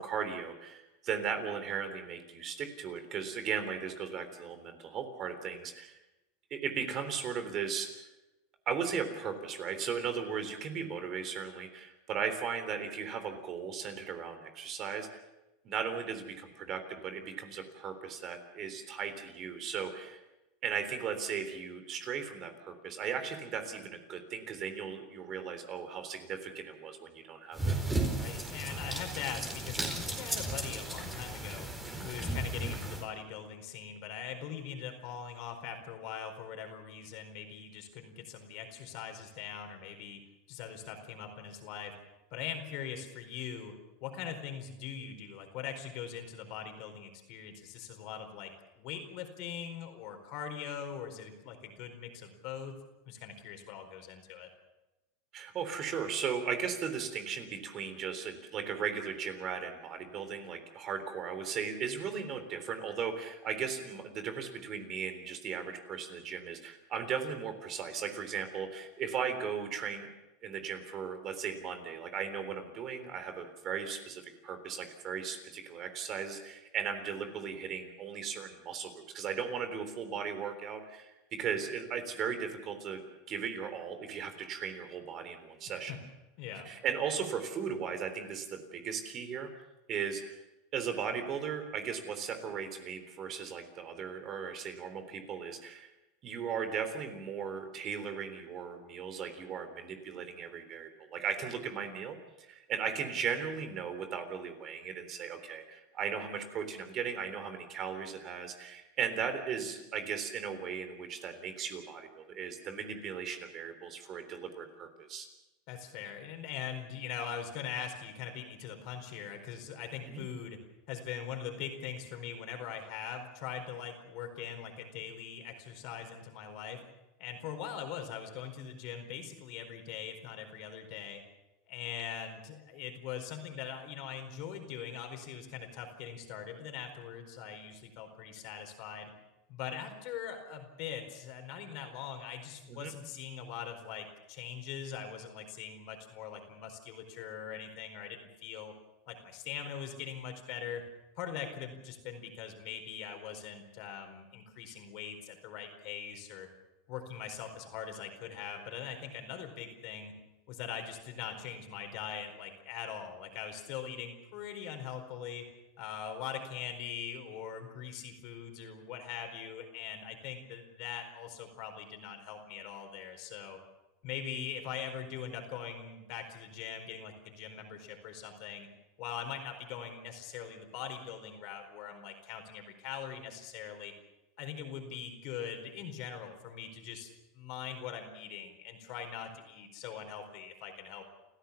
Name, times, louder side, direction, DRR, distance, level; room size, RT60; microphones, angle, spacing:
voice 1, 0.0-6.0 6.5-8.1 8.7-15.2 15.6-20.2 20.6-27.8 31.9-32.1 55.3-70.1 70.4-83.0 83.3-86.0 86.7-89.5 89.9-90.4 90.7-95.9 96.2-115.3 120.1-120.2 142.7-142.9, right 7 dB, 40° right, 8 dB, 3.6 m, -37 dB
sound 1, 27.5-33.0, right 2 dB, 10° right, 4.5 m, -35 dB
voice 2, 28.2-31.7 32.0-40.2 40.5-41.9 42.3-54.5 85.7-86.0 86.4-86.7 115.7-120.6 120.9-126.8 127.2-131.2 131.7-139.1 139.5-148.7 149.1-150.8 151.2-156.5 156.9-160.1 160.5-165.4 165.8-173.6 174.0-178.7 179.0-183.9 184.4-187.1 187.3-191.1, left 8 dB, 60° left, 6 dB, 4.4 m, -42 dB
28.5 x 15.0 x 7.1 m, 0.99 s
supercardioid pair, 125°, 0 cm